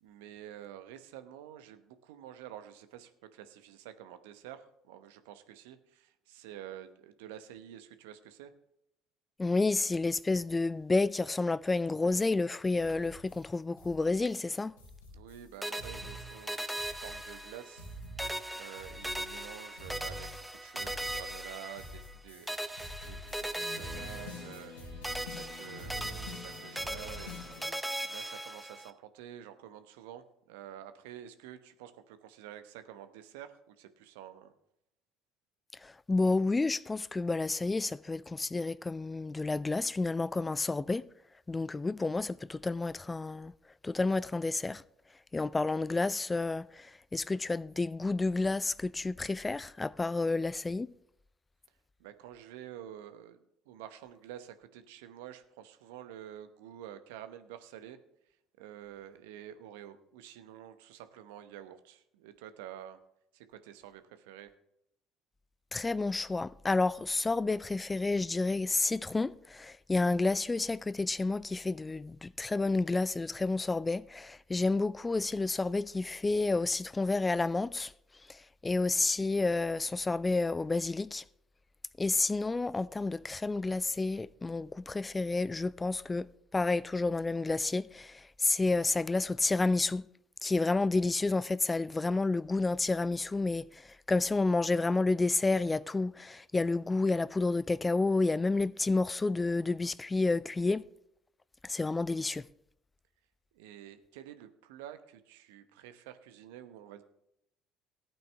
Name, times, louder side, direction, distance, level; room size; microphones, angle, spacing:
voice 1, 0.0-8.5 15.1-24.9 25.2-27.7 28.0-34.5 52.0-58.0 58.6-63.0 63.3-64.5 103.5-107.0, right 11 dB, 75° right, 0.9 m, -49 dB
voice 2, 9.4-14.7 35.7-41.1 41.5-43.5 43.8-44.8 45.3-50.9 65.7-77.9 78.3-81.2 82.0-86.3 86.5-90.0 90.4-100.8 101.6-102.5, left 3 dB, 20° left, 0.4 m, -30 dB
sound 1, 12.8-27.7, left 1 dB, 90° left, 4.0 m, -47 dB
sound 2, 15.6-17.9 18.2-22.2 22.5-24.8 25.0-28.9, right 1 dB, 5° right, 0.9 m, -39 dB
14.5 x 8.8 x 3.3 m
hypercardioid pair, 55°, 0 cm